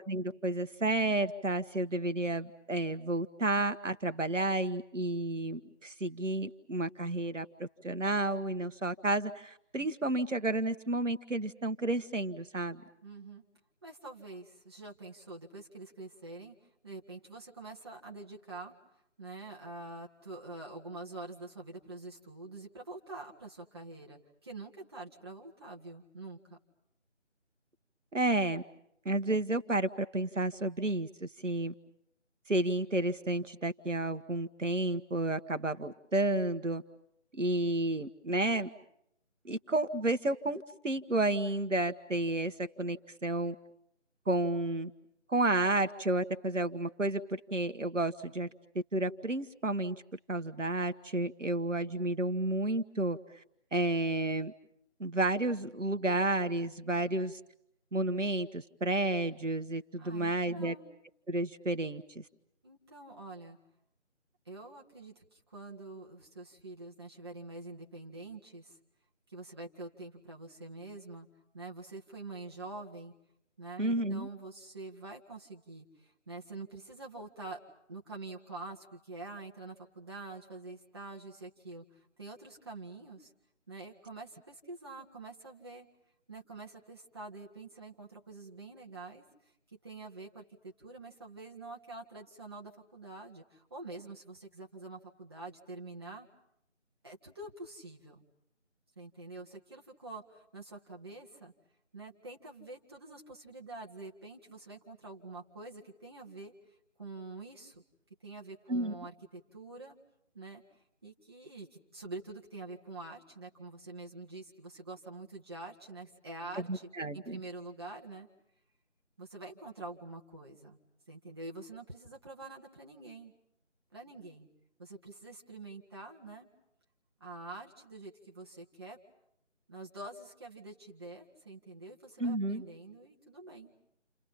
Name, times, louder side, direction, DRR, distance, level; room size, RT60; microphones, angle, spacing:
voice 1, 0.0-12.8 28.1-28.6 29.0-31.7 32.5-36.8 37.3-38.7 39.4-43.0 43.2-43.5 44.3-44.9 45.3-48.5 48.9-50.0 50.3-53.4 53.7-54.5 55.0-57.4 57.9-60.7 61.3-62.2 73.8-74.3 108.7-108.9 116.5-117.4 132.2-132.6, right 2 dB, 80° right, 9 dB, 1.4 m, -31 dB
voice 2, 13.0-13.4 13.8-18.7 19.2-26.6 60.0-60.9 62.6-63.6 64.4-68.8 69.3-71.3 71.5-73.1 73.6-77.6 77.9-83.3 83.7-85.9 86.3-89.2 89.8-96.3 97.0-98.2 98.9-101.5 101.9-106.5 107.0-107.8 108.2-110.0 110.3-110.6 111.0-116.9 117.1-118.3 119.2-120.8 121.1-123.3 123.9-124.5 124.8-126.5 127.2-129.0 129.7-133.7, right 2 dB, 20° right, -1 dB, 1.7 m, -46 dB
29.5 x 29.0 x 5.7 m, 0.76 s
figure-of-eight pair, 165°, 37 cm